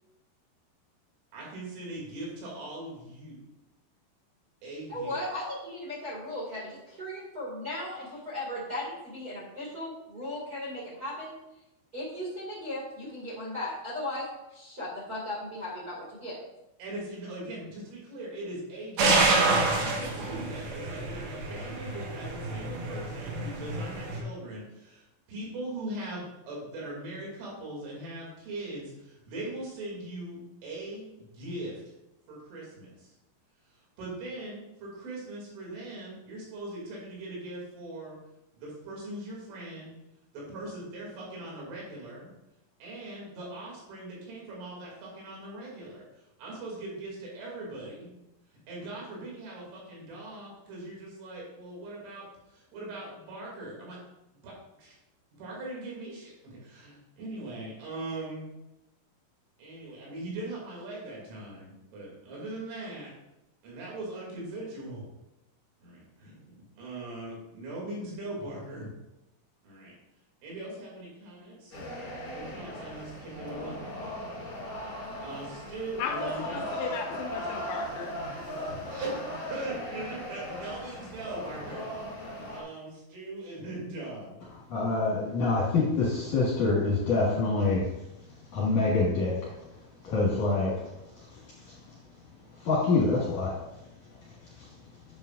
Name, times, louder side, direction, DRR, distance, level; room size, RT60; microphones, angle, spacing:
voice 1, 1.3-3.5 4.6-5.3 16.8-31.8 32.3-33.1 34.0-38.2 38.5-39.9 40.3-42.3 42.8-48.1 48.7-54.0 54.4-55.0 55.4-58.5 59.6-63.1 63.6-65.1 65.8-68.9 69.6-69.9 70.4-71.8 72.3-73.9 75.2-76.7 78.9-79.2 79.5-81.9 82.2-84.4, right 2 dB, 80° right, -4 dB, 5.2 m, -40 dB
voice 2, 4.9-11.3 11.9-14.2 14.5-16.4, left 1 dB, 35° right, -6 dB, 1.5 m, -36 dB
Old Toilet Flush, 19.0-24.2, right 3 dB, 65° right, 2.9 m, -28 dB
sound 1, 71.7-82.6, equal, 30° left, 2.2 m, -38 dB
voice 3, 76.0-78.2, left 8 dB, 85° left, 3 dB, 2.6 m, -36 dB
voice 4, 84.7-89.6 90.0-90.7 91.2-91.3 91.6-91.7 92.6-93.6 94.6-94.7, left 3 dB, 55° left, -6 dB, 2.3 m, -26 dB
11.0 x 7.7 x 2.6 m, 0.92 s
omnidirectional pair, 5.5 m